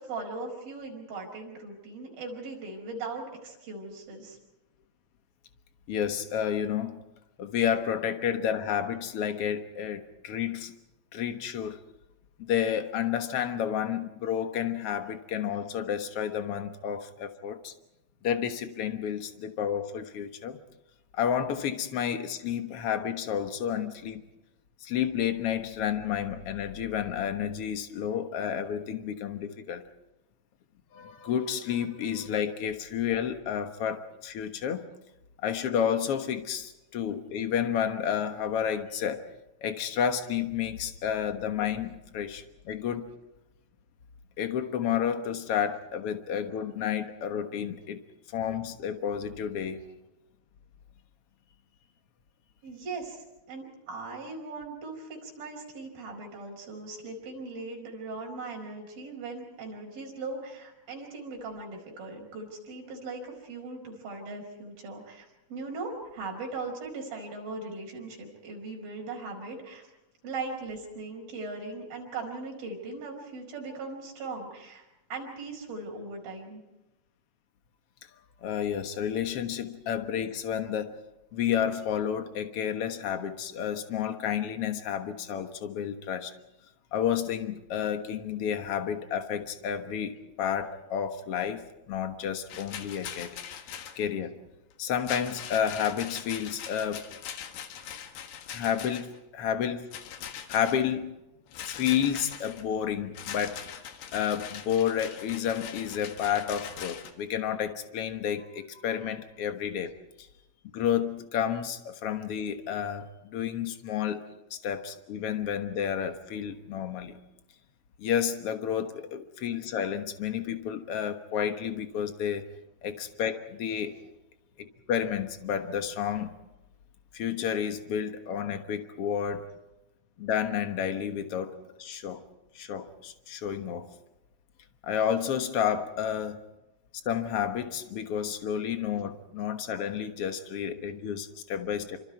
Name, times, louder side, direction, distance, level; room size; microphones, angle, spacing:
voice 1, 0.0-4.4 52.6-69.9 70.2-76.6, right 3 dB, 65° right, 6.7 m, -39 dB
voice 2, 5.9-7.0 7.4-10.7 11.1-11.8 12.4-17.7 18.2-20.6 21.1-24.2 24.8-29.8 30.9-34.8 35.4-39.2 39.6-43.1 44.4-48.0 48.3-49.8 78.4-80.9 81.3-86.3 86.9-93.4 94.0-94.3 94.8-97.0 98.5-99.9 100.5-101.1 101.6-103.8 104.1-109.9 110.2-110.3 110.7-114.2 114.5-117.2 118.0-122.5 122.8-124.0 124.6-126.3 127.1-129.5 130.2-132.2 132.5-133.9 134.8-136.4 137.0-142.0, left 9 dB, 60° left, 1.6 m, -30 dB
Rattle, 92.5-94.0 95.0-99.2 99.9-100.8 101.5-102.6 103.2-107.1, left 9 dB, 75° left, 3.5 m, -41 dB
27.5 x 26.0 x 4.6 m
omnidirectional pair, 4.5 m